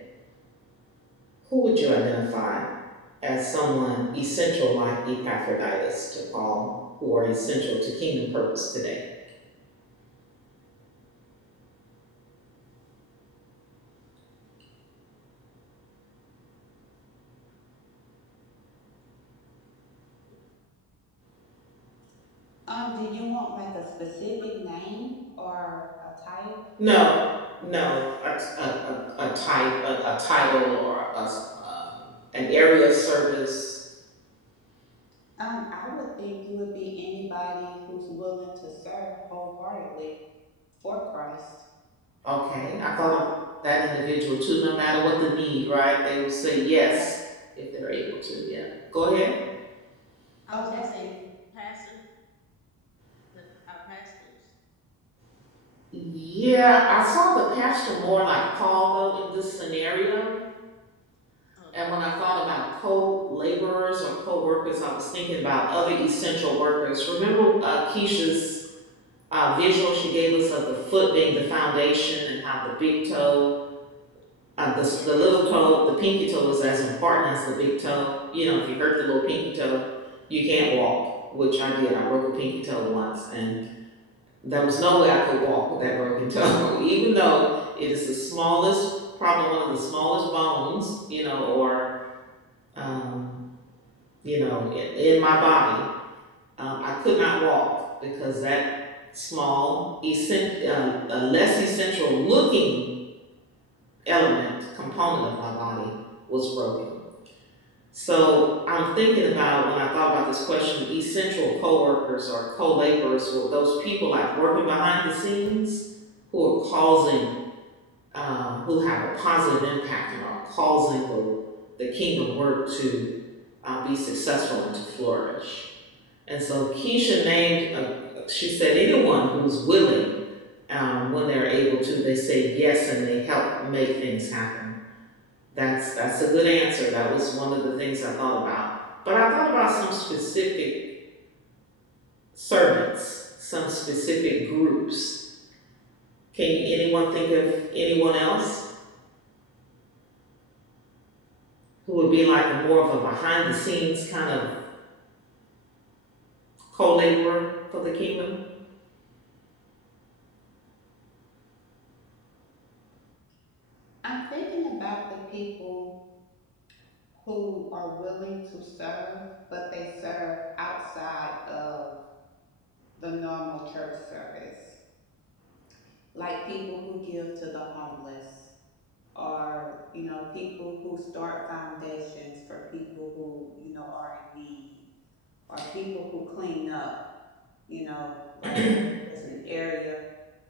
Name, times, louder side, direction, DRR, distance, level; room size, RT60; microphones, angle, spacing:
voice 1, 1.5-2.6 3.2-6.7 7.0-9.0 26.8-27.2 27.6-32.0 32.3-33.8 42.2-43.2 43.6-47.1 47.6-49.3 55.9-60.4 61.7-68.6 69.3-73.5 74.6-79.9 80.3-81.0 81.3-83.6 84.4-88.9 89.2-91.9 92.7-93.4 94.2-95.9 96.6-97.7 98.0-98.6 99.1-102.9 104.1-105.9 106.3-107.0 107.9-115.8 116.3-117.3 118.1-121.4 121.8-123.1 123.6-125.6 126.3-130.1 130.7-134.7 135.5-138.7 139.0-140.7 142.4-145.1 146.3-148.6 151.9-154.5 156.7-158.4 188.4-188.8, right 1 dB, 20° right, -6 dB, 0.7 m, -23 dB
voice 2, 22.7-26.5 35.4-40.1 40.8-41.5 43.0-43.3 46.9-47.1 50.5-51.1 164.0-165.9 167.3-169.2 169.5-172.0 173.0-174.7 176.1-178.4 179.1-184.8 185.5-186.9 187.7-188.8 189.1-189.9, left 1 dB, 30° left, -4 dB, 0.8 m, -34 dB
voice 3, 50.5-52.0 53.3-54.3 61.6-62.0 74.8-75.3, left 4 dB, 65° left, 0 dB, 0.5 m, -43 dB
3.1 x 2.3 x 2.8 m, 1.2 s
cardioid pair, 140°, 35 cm